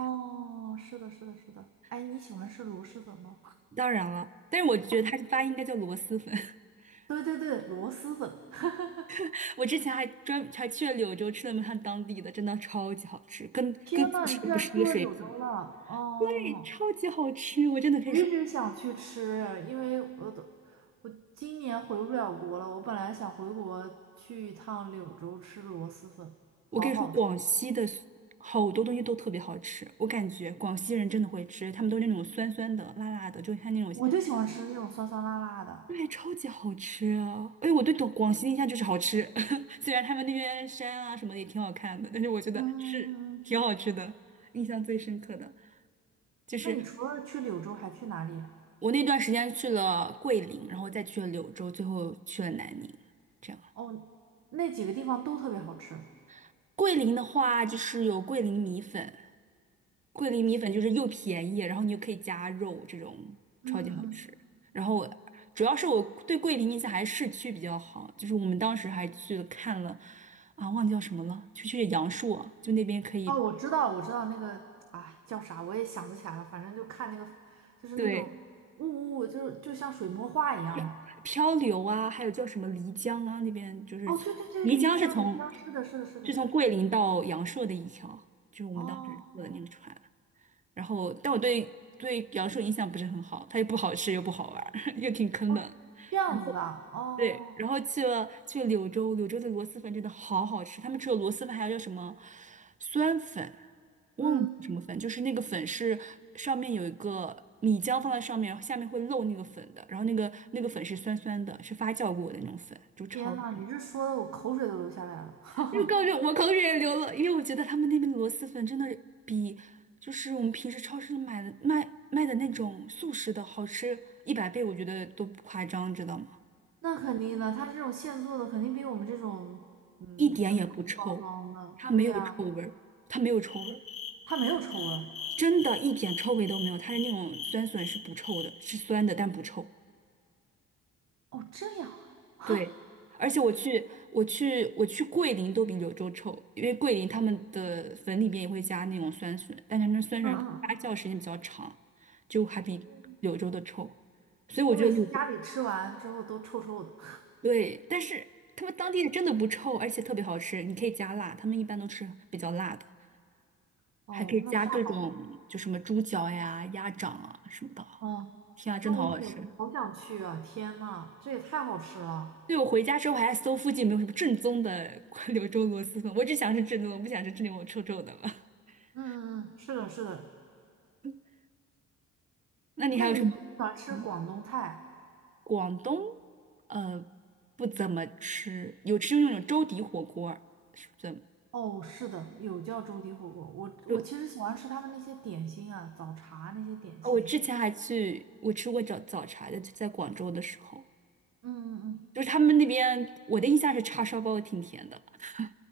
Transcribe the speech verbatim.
哦，是的，是的，是的。哎，你喜欢吃螺蛳粉吗？当然了，但是我觉得它发音应该叫螺蛳粉。对对对，螺蛳粉。我之前还专还去了柳州吃了他们当地的，真的超级好吃，跟跟天呐，你居然去不是一个了柳州水平。了！对，哦，超级好吃，我真的可以说。我一直想去吃，因为我都我今年回不了国了，我本来想回国去一趟柳州吃螺蛳粉，我跟你说，好好吃。广西的好多东西都特别好吃，我感觉广西人真的会吃，他们都是那种酸酸的、辣辣的，就像那种，我就喜欢吃那种酸酸辣辣的。对，超级好吃啊！哎，我对广广西的印象就是好吃，虽然他们那边山啊什么的也挺好看的，但是我觉得是嗯，挺好吃的。印象最深刻的就那你是除了去柳州还去哪里？我那段时间去了桂林，然后再去了柳州，最后去了南宁，这样。哦，那几个地方都特别好吃。桂林的话，就是有桂林米粉，桂林米粉就是又便宜，然后你又可以加肉，这种超级好吃。然后主要是我对桂林印象还是市区比较好，就是我们当时还去了看了啊，忘记叫什么了，就去阳朔，就那边可以，哦，我知道，我知道那个啊叫啥，我也想不起来了。反正就看那个，就是那种对，雾雾，就是就像水墨画一样的。漂流啊，还有叫什么漓江啊，那边就是哦，对对对，漓漓江，漓江从江，是的，是的，是的。是从桂林到阳朔的一条，就是我们当时坐的那个哦，船。然后，但我对对阳朔印象不是很好，它又不好吃又不好玩儿又挺坑的。这样子的。对，然哦，后去了去了柳州，柳州的螺蛳粉真的好好吃。他们除了螺蛳粉，还有叫什么酸粉，忘了什么粉，就是那个粉是上面有一个米浆放在上面，下面会漏那个粉的，然后那个那个粉是酸酸的，是发酵过的那种粉，就超。天呐，你这说的我口水都流下来了。就告诉我口水也流了，因为我觉得他们那边的螺蛳粉真的比就是我们平时超市里买的卖卖的那种速食的好吃一百倍，我觉得都不夸张，知道吗？那肯定的，它这种现做的肯定比我们这种，嗯，就是一点也不包臭，装的。它没有臭对呀，味儿，它没有臭味儿，它没有臭味。真的一点臭味都没有。它的那种酸笋是不臭的，是酸的但不臭。哦，这样啊。对，而且我去我去我去桂林都比柳州臭，因为桂林他们的粉里边也会加那种酸笋，但他们酸笋发酵时间比较长，就还比柳州的臭。所以我我每觉得柳州次家里吃完之后都臭臭的。对，但是他们当地的真的不臭，而且特别好吃，你可以加辣，他们一般都吃比较辣的，还可哦，以加那太好了。各种就什么猪脚呀、鸭掌啊什么的。哦，天啊，真那我好好吃！好想去啊！天呐，这也太好吃了。对，我回家之后还搜附近有没有什么正宗的柳州螺蛳粉，我只想吃正宗，我不想吃这种臭臭的了。嗯嗯，是的，是的。那你还有什么？那你喜欢吃广东菜？广东呃不怎么吃，有吃那种粥底火锅儿是怎么？哦，是的，有叫粥底火锅。我我其就实喜欢吃他们那些点心啊，早茶那些点我之心。前还去我吃过早早茶的，就在广州的时候，嗯嗯嗯。就是他们那边我的印象是叉烧包挺甜的。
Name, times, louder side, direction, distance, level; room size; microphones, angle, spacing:
voice 1, 0.0-3.5 7.1-9.1 13.9-16.6 18.1-26.3 26.8-27.2 33.9-35.9 42.5-43.5 46.6-48.5 53.8-54.1 54.5-56.1 63.6-64.2 73.3-78.3 78.8-81.0 84.1-86.4 88.7-89.6 95.5-95.6 96.1-97.5 104.2-104.6 113.1-115.9 126.8-129.6 130.0-130.6 131.0-132.3 134.3-135.1 141.3-142.1 142.4-142.6 150.2-150.7 152.9-153.4 154.7-157.2 158.8-158.9 164.1-165.0 168.0-168.4 168.8-172.3 178.9-180.3 182.9-183.3 183.6-184.8 191.5-197.1 201.4-202.1, right 9 dB, 60° right, 1.0 m, -35 dB
voice 2, 3.7-6.6 6.8-7.0 9.1-15.1 16.2-18.2 26.7-28.0 28.4-34.0 35.9-43.1 43.5-44.2 44.5-45.5 46.5-46.8 48.8-53.0 53.4-53.6 56.3-56.5 56.8-59.3 60.1-63.4 63.7-64.3 64.7-73.3 78.0-78.3 81.2-84.1 84.6-85.4 86.3-88.2 88.5-90.0 90.8-95.7 96.0-96.1 97.2-103.7 104.2-113.6 115.7-119.7 120.0-126.4 130.2-131.2 131.8-132.7 133.1-133.8 135.4-139.7 142.5-142.7 143.1-150.4 150.7-151.7 152.3-152.9 153.2-153.9 154.5-155.1 157.4-158.3 158.6-162.8 164.1-168.0 168.6-169.5 172.5-178.4 181.0-181.2 182.8-183.3 183.9-184.0 185.5-186.2 186.7-187.1 187.6-190.4 190.8-191.2 193.9-194.0 197.0-200.8 202.2-205.5, right 5 dB, 25° right, 0.5 m, -31 dB
sound 1, 133.5-138.5, left 8 dB, 50° left, 1.7 m, -37 dB
29.0 x 13.5 x 9.5 m
cardioid pair, 90°, 30 cm